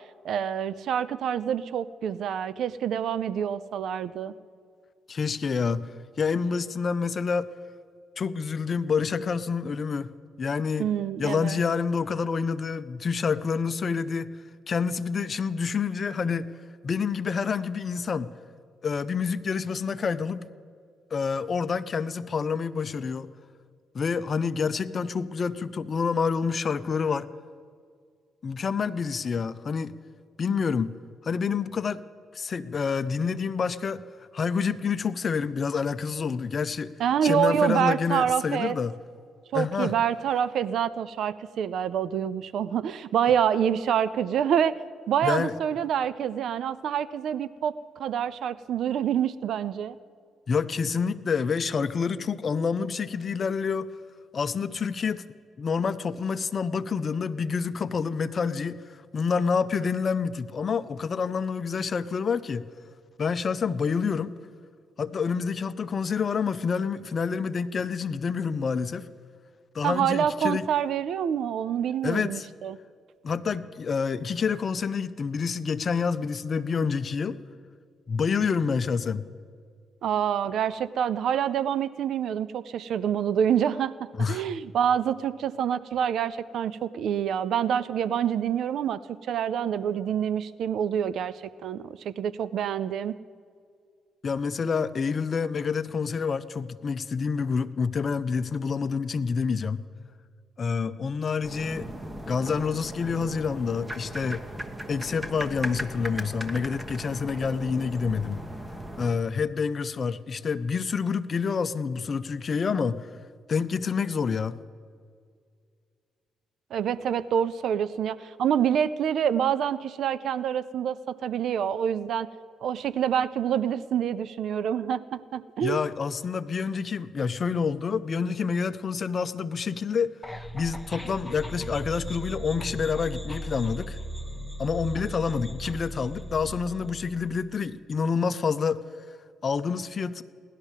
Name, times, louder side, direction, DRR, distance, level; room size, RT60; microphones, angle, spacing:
voice 1, 0.2-4.3 10.8-11.6 37.0-38.8 39.5-44.7 45.1-47.7 48.0-50.0 69.8-72.8 80.0-89.0 89.3-93.1 116.7-122.3 122.6-125.8, right 8 dB, 70° right, 17 dB, 0.5 m, -27 dB
voice 2, 5.1-5.9 6.2-7.5 8.2-10.1 10.4-10.9 11.2-14.4 14.7-16.5 16.8-18.3 18.8-20.4 21.1-23.3 23.9-27.3 28.4-29.9 30.4-30.9 31.2-32.0 32.3-34.0 34.3-36.9 37.2-38.9 39.5-40.0 45.2-45.5 50.5-53.9 54.3-55.2 55.6-62.6 63.2-64.3 65.0-69.1 69.7-70.6 72.0-72.5 73.2-77.4 78.1-79.3 84.2-84.5 94.2-99.8 100.6-101.9 102.3-104.4 104.9-108.4 109.0-113.1 113.5-114.6 125.6-130.1 130.5-134.0 134.6-138.8 139.4-140.2, left 5 dB, 45° left, 12 dB, 0.6 m, -28 dB
stones on thin ice, 101.4-109.1, right 1 dB, 20° right, 1.3 m, -38 dB
sound 1, 130.2-137.4, equal, ahead, 1.0 m, -38 dB
16.5 x 12.0 x 7.3 m, 2.2 s
cardioid pair, 90°, 0 cm